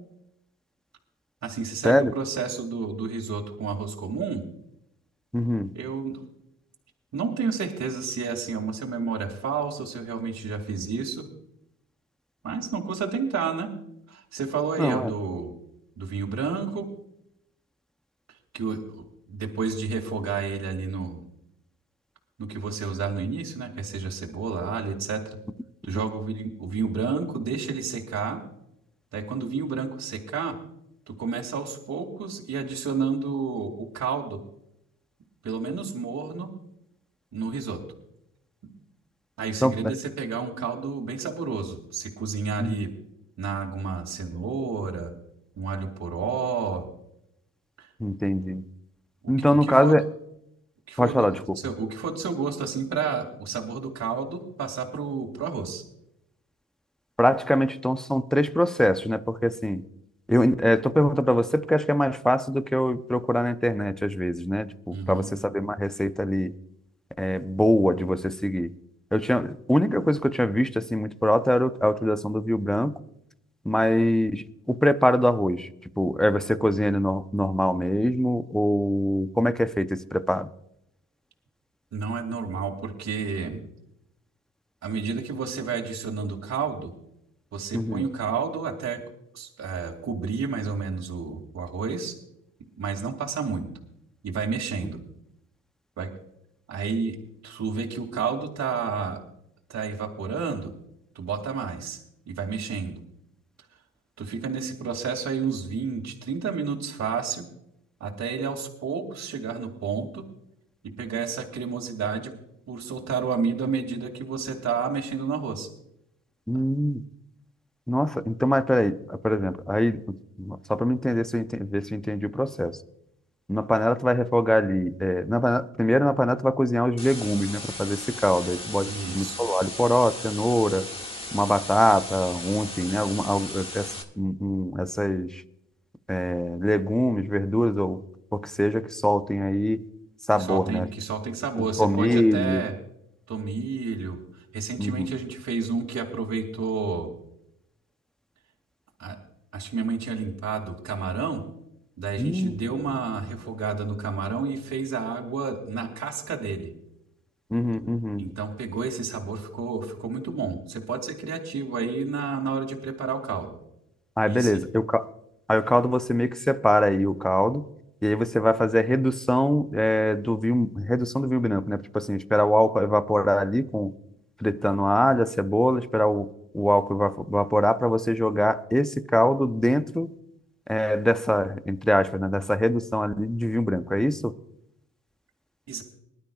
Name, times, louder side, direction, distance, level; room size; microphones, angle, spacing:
voice 1, 1.4-4.4 5.7-6.2 7.1-11.2 12.4-13.7 14.1-15.5 16.0-16.9 18.5-21.2 22.4-25.4 25.8-28.4 29.1-30.5 31.1-34.4 35.4-36.5 37.3-37.8 39.4-42.9 43.4-45.1 45.6-46.9 47.8-47.9 49.5-50.0 50.9-51.4 51.6-55.8 64.9-65.3 81.9-83.6 84.8-86.9 87.5-89.0 89.3-92.2 92.8-93.7 94.2-95.0 96.0-96.1 96.7-97.2 97.4-99.2 99.7-100.7 101.1-102.0 102.3-102.9 104.2-107.5 108.0-110.2 111.0-112.4 112.7-115.7 128.8-129.4 140.3-142.7 143.3-147.1 149.0-149.2 149.5-151.4 152.0-156.7 158.2-163.6 164.3-164.6 185.7-185.8, right 5 dB, 60° right, 2.5 m, -30 dB
voice 2, 5.3-5.7 14.8-15.1 39.6-39.9 42.5-42.9 48.0-48.6 49.3-50.0 51.0-51.6 57.2-59.8 60.3-66.5 67.2-68.7 69.1-72.9 73.6-75.7 76.0-80.5 87.7-88.0 94.8-94.9 116.5-117.0 117.9-122.8 123.5-130.9 131.3-135.4 136.1-138.0 138.3-139.8 140.3-140.9 141.6-142.6 144.8-145.1 152.2-152.6 157.5-158.3 164.2-165.1 165.5-167.6 168.0-173.9 174.4-176.3 176.5-180.1 180.7-184.3, equal, ahead, 0.7 m, -23 dB
sound 1, 127.0-134.0, left 2 dB, 20° left, 2.0 m, -37 dB
21.0 x 12.0 x 2.4 m
cardioid pair, 90°, 30 cm